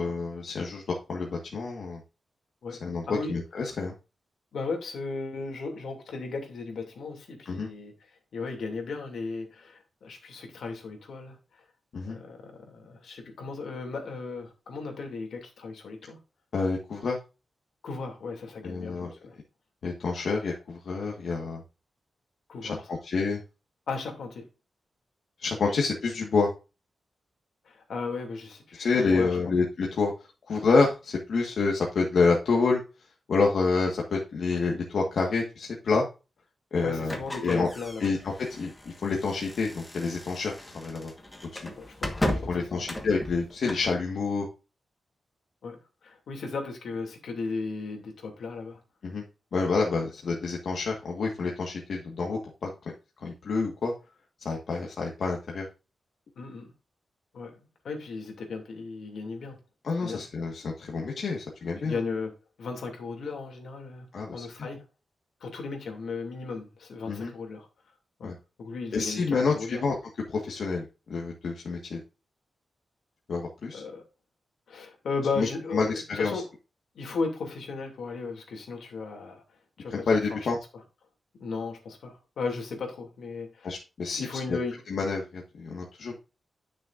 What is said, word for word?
Heu, si un jour je dois reprendre le bâtiment, heu, Ouais. c'est un Ah emploi qui oui. m'intéresserait, hein. Bah, ouais, parce que je j'ai rencontré des gars qui faisaient du bâtiment aussi et Mmh mh. puis et ouais, ils gagnaient bien les je sais plus ceux qui travaillent sur les toits là, Mmh mh. heu, je sais plus comment ça heu, ma heu, comment on appelle les gars qui travaillent sur les toits? Bah, les couvreurs. Couvreurs, ouais, ça, ça gagne bien Heu, plus, ouais. il y a étancheur, il y a couvreur, il y a Couvreur, ça charpentier. ah, charpentier. Charpentier, Ouais. c'est plus du bois. Ah ouais, bah, je sais Tu plus. sais Ouais, les, ouais, je heu, vois. les les toits couvreurs, c'est plus, heu, ça peut être de la tôle ou alors, heu, ça peut être les les toits carrés, tu sais, plats, Ouais, c'est heu souvent les et toits en plats là-bas. et en fait, ils ils font l'étanchéité, donc il y a les étancheurs qui travaillent là-bas, au-dessus. Ouais, je crois je Ils crois font que c'est ça. l'étanchéité avec les tu sais, les chalumeaux. Ouais. Oui, c'est ça parce que c'est que des des toits plats là-bas. Mmh mh. Ouais, voilà, bah, ça doit être des étancheurs. En gros, ils font l'étanchéité de d'en haut pour pas que quand quand il pleut ou quoi, ça aille pas ça aille pas à l'intérieur. Mmh mh. Ouais. Ouais, puis ils étaient bien payés, ils gagnaient bien. Ah non, ça C'est-à-dire, c'est un c'est un très bon métier, ça, tu gagnes ils bien. gagnent, heu, vingt-cinq euros de l'heure en général, heu, Ah bah, en c'est bien. Australie. Pour tous les métiers, hein, me minimum, c'est Mmh vingt-cinq mh. euros de l'heure. Ouais. Ouais. Donc lui, il Et devait gagner si quarante maintenant euros tu de y vas l'heure. en tant que professionnel de de ce métier, tu veux avoir plus? Heu heu, Parce que bah, moi, j'ai j'ai pas mal heu, de toute d'expérience. façon, il faut être professionnel pour aller, ouais, parce que sinon tu vas Ils tu vas prennent pas pas les enfin, je débutants? pense pas. Non, je pense pas. Bah, je sais pas trop, mais Ah j mais il si, faut parce qu'il y une, a toujours heu des manœuvres, il y a il y en a toujours.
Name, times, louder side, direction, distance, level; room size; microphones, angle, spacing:
voice 1, 0.0-2.0 2.8-3.0 3.3-3.9 7.4-7.7 11.9-12.2 16.5-17.2 18.6-19.1 19.8-21.6 22.6-23.4 25.4-26.5 28.8-30.1 30.5-32.8 33.3-36.1 36.7-37.1 37.4-37.7 38.0-38.2 38.5-41.1 41.5-41.7 42.5-44.5 49.0-49.2 49.5-52.7 53.2-53.9 54.4-55.6 59.8-62.0 64.1-64.7 67.1-67.3 68.2-68.3 68.9-70.0 70.3-70.8 71.1-72.0 73.3-73.8 75.4-76.3 79.9-80.6 83.6-84.6 84.9-86.2, left 4 dB, 65° left, 1.5 m, -28 dB
voice 2, 4.5-11.6 12.1-16.2 17.8-19.3 22.5-22.9 23.9-24.5 27.6-29.4 36.8-38.1 41.8-42.9 45.6-48.8 56.4-56.7 57.3-59.6 60.0-60.2 61.8-62.3 62.6-64.8 65.4-67.7 68.2-68.3 68.6-69.8 73.7-74.0 74.7-76.5 76.9-79.4 79.8-79.9 80.3-80.4 80.7-80.8 81.4-83.7 84.2-84.8, left 4 dB, 80° left, 2.6 m, -36 dB
sound 1, 37.1-43.9, left 1 dB, 15° left, 1.4 m, -36 dB
11.0 x 6.3 x 2.5 m
wide cardioid pair, 140°, 0 cm